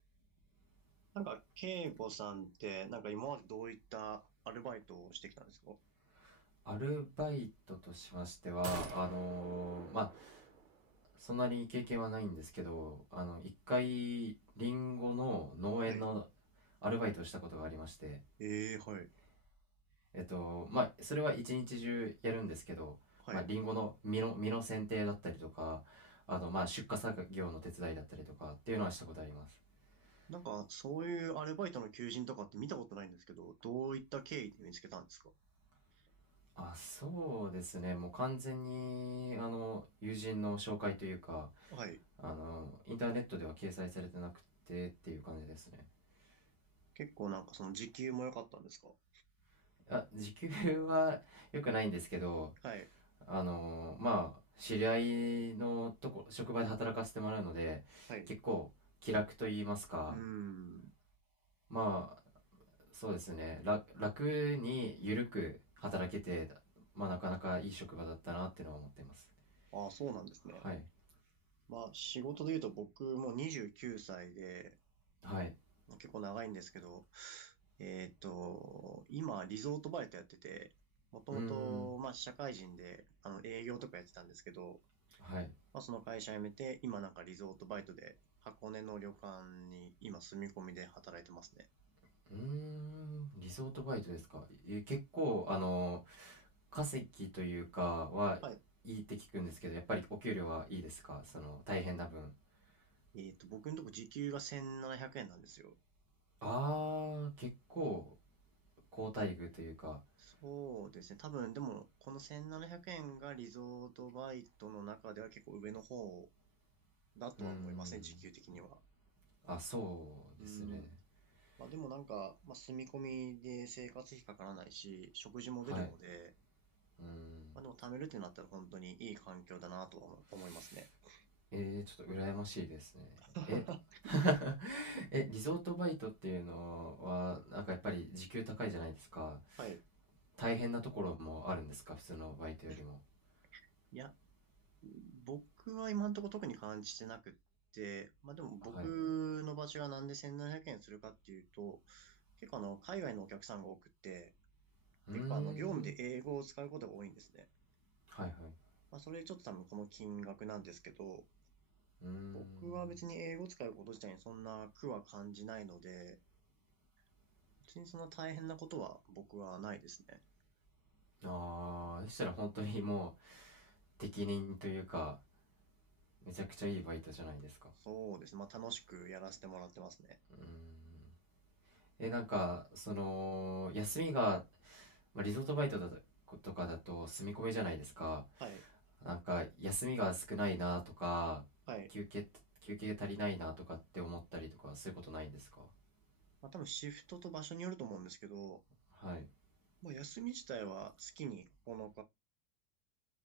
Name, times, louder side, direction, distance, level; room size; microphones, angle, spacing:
voice 1, 1.1-5.8 15.9-16.0 18.4-19.1 23.2-23.5 30.3-35.2 41.7-42.0 47.0-48.9 52.6-52.9 58.1-58.3 60.1-60.9 69.7-70.6 71.7-74.8 75.9-77.5 77.8-80.7 81.1-84.8 85.1-85.2 85.7-88.1 88.4-91.7 98.4-98.6 103.1-105.7 110.2-116.3 117.2-118.8 120.4-120.9 121.6-126.3 127.5-131.2 133.3-134.1 139.6-139.8 142.7-142.8 143.5-143.6 143.9-144.1 144.8-147.3 147.7-154.3 155.1-157.4 158.9-161.2 162.3-166.2 167.6-170.2 177.8-180.2 188.4-188.6 191.7-191.9 196.4-198.6 199.8-202.0, right 8 dB, 40° right, 0.7 m, -45 dB
voice 2, 6.7-10.5 11.2-16.2 16.8-18.2 20.1-22.9 23.3-29.6 30.1-30.3 36.6-41.8 42.2-44.3 44.7-45.7 49.9-52.5 53.3-58.1 58.4-58.6 59.0-60.2 61.7-62.1 62.9-66.5 66.9-69.2 70.6-70.8 75.2-75.5 81.3-81.9 85.2-85.5 92.3-96.5 96.7-98.4 98.8-102.3 106.4-108.1 108.9-110.0 117.4-118.2 119.4-120.9 125.7-125.9 127.0-127.5 130.4-130.8 131.5-133.1 133.5-133.6 134.0-139.7 140.3-143.0 148.7-148.9 155.1-155.9 158.1-158.5 162.0-162.7 171.2-173.7 174.0-175.1 176.3-177.6 180.4-181.0 182.0-186.0 186.3-188.5 189.0-191.4 191.9-192.2 192.6-195.7 199.0-199.2, equal, 5° right, 0.3 m, -39 dB
sound 1, 8.6-11.0 11.3-11.4, right 7 dB, 70° right, 1.1 m, -48 dB
5.8 x 2.5 x 2.9 m
supercardioid pair, 175°, 41 cm